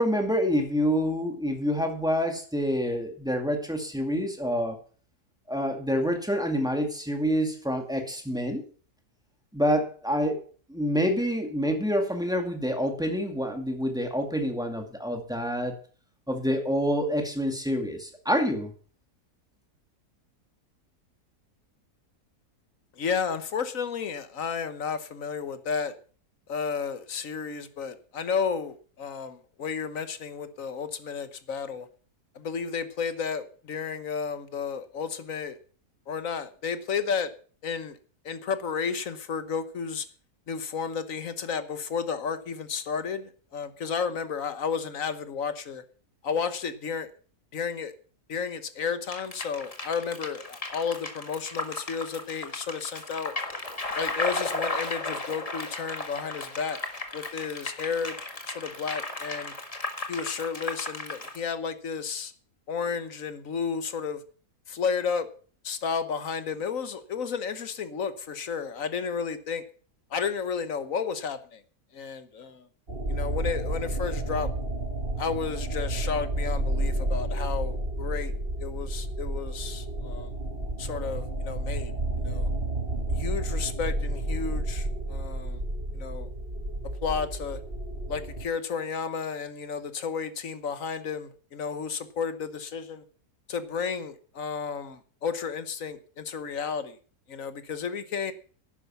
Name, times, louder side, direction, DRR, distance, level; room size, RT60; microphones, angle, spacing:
voice 1, 0.0-4.8 5.5-8.6 9.5-10.4 10.7-15.8 16.3-18.7, equal, ahead, 4 dB, 2.0 m, -27 dB
voice 2, 22.9-25.9 26.5-31.9 32.3-35.6 36.1-37.3 37.6-38.0 38.2-40.1 40.5-45.8 46.2-47.1 47.5-47.9 48.3-53.3 53.9-56.8 57.1-58.2 58.5-59.5 60.1-62.3 62.7-64.2 64.7-65.3 65.6-69.6 70.1-71.6 71.9-72.7 73.1-74.5 75.2-78.3 78.6-80.3 80.8-81.9 82.2-82.5 83.1-85.6 85.9-86.3 87.0-87.6 88.1-93.0 93.5-97.0 97.3-98.3, left 6 dB, 60° left, 11 dB, 1.4 m, -32 dB
sound 1, 49.1-61.4, left 2 dB, 25° left, 1.7 m, -35 dB
sound 2, 72.9-88.5, right 1 dB, 35° right, 2.7 m, -31 dB
11.5 x 9.9 x 5.7 m, 0.42 s
omnidirectional pair, 1.7 m